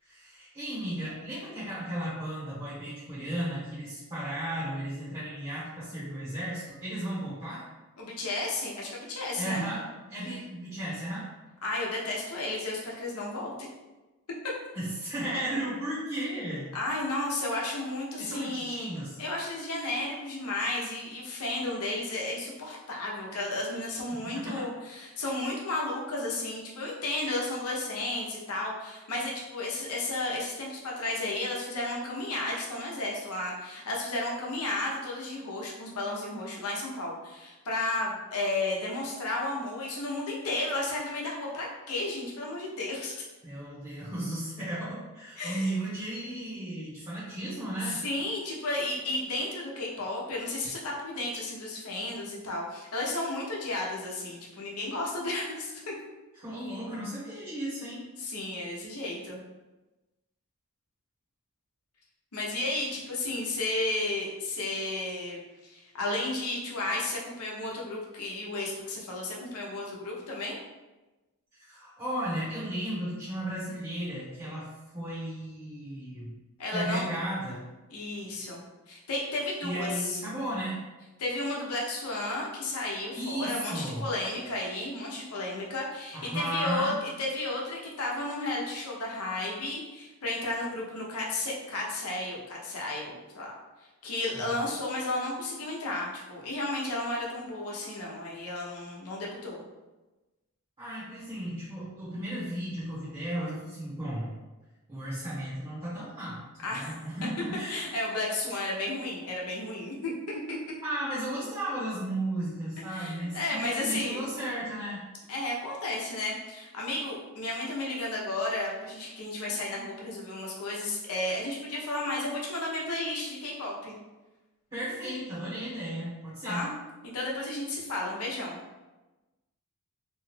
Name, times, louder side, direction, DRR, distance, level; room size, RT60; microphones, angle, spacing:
voice 1, 0.0-7.6 9.4-11.3 14.7-16.9 18.2-19.1 24.4-24.6 43.4-48.1 56.4-58.1 71.6-76.3 76.7-77.7 79.6-80.8 83.1-84.1 86.1-87.0 100.8-104.4 104.9-106.4 106.7-107.8 108.5-108.6 110.8-115.0 124.7-126.7, right 1 dB, 25° right, -10 dB, 0.9 m, -35 dB
voice 2, 8.0-9.7 11.6-13.7 16.7-18.9 19.2-43.2 45.4-45.8 47.8-55.9 58.2-59.4 62.3-70.6 76.6-77.1 77.9-80.2 81.2-93.5 94.0-99.6 106.6-106.9 107.7-110.6 112.9-114.3 115.3-123.9 126.4-126.7 127.0-128.6, left 2 dB, 80° left, -3 dB, 0.8 m, -33 dB
2.9 x 2.3 x 3.2 m, 1.1 s
head